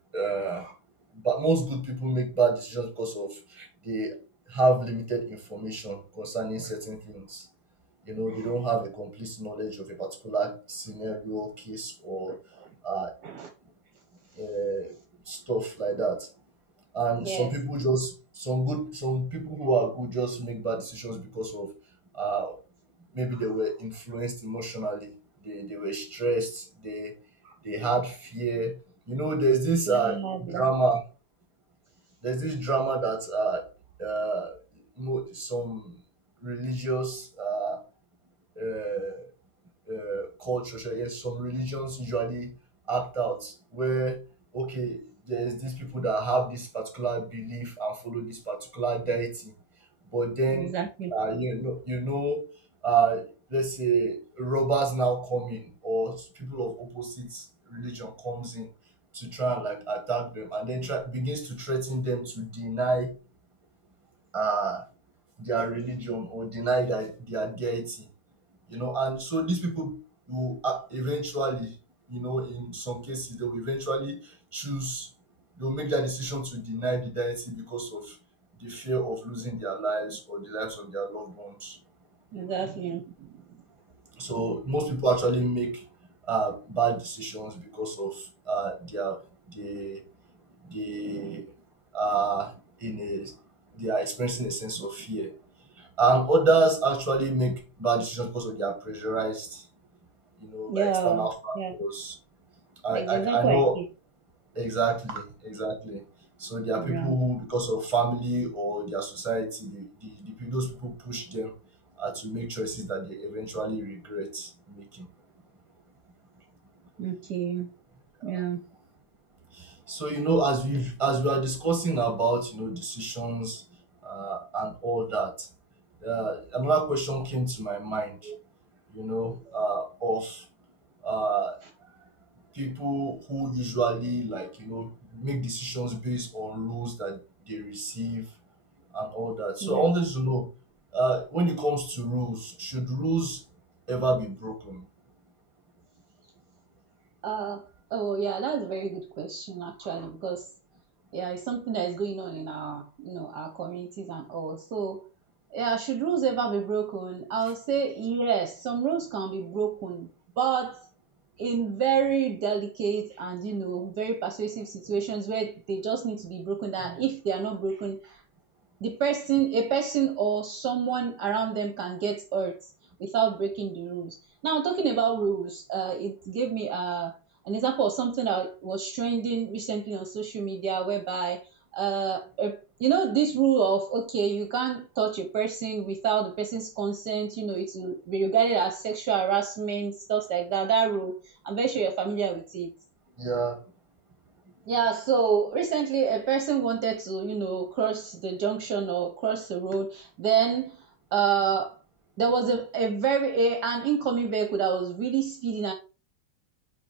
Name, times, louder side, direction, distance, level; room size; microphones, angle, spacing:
voice 1, 0.1-0.7 1.1-4.2 4.5-7.5 8.0-12.3 12.8-13.2 14.4-14.9 15.3-16.3 16.9-21.7 22.1-22.6 23.1-25.1 25.4-27.1 27.6-28.8 29.1-31.0 32.2-33.7 34.0-36.0 36.4-37.8 38.5-39.3 39.9-42.5 42.9-44.2 44.5-49.5 50.1-50.7 51.1-52.5 52.8-58.7 59.1-63.1 64.3-64.8 65.4-68.1 68.7-70.0 70.3-71.8 72.1-75.1 75.6-78.2 78.6-81.8 82.3-82.7 84.2-85.8 86.2-89.2 89.5-90.0 90.6-91.5 91.9-92.5 92.8-93.4 93.7-95.3 95.8-99.7 100.4-102.2 102.8-103.8 104.5-106.0 106.4-111.5 112.0-115.1 118.2-118.4 119.5-123.6 124.0-125.5 126.0-128.3 128.9-130.4 131.0-131.6 132.5-137.2 137.4-138.2 138.9-140.5 140.9-143.4 143.9-144.9 193.2-193.6, right 3 dB, 15° right, 1.7 m, -29 dB
voice 2, 29.9-30.7 50.5-51.1 82.3-83.4 91.0-91.4 100.7-101.3 101.6-101.7 102.9-103.8 106.8-107.1 117.0-117.7 118.2-118.6 128.2-128.3 129.2-129.3 139.6-140.1 147.2-147.6 147.9-150.5 151.1-155.0 155.5-160.1 160.4-160.8 161.4-168.2 168.8-172.6 173.0-174.2 174.4-177.2 177.4-181.4 181.7-191.2 191.4-192.7 194.7-200.9 201.1-201.8 202.2-205.7, right 7 dB, 65° right, 1.3 m, -28 dB
5.1 x 4.8 x 4.7 m
omnidirectional pair, 2.1 m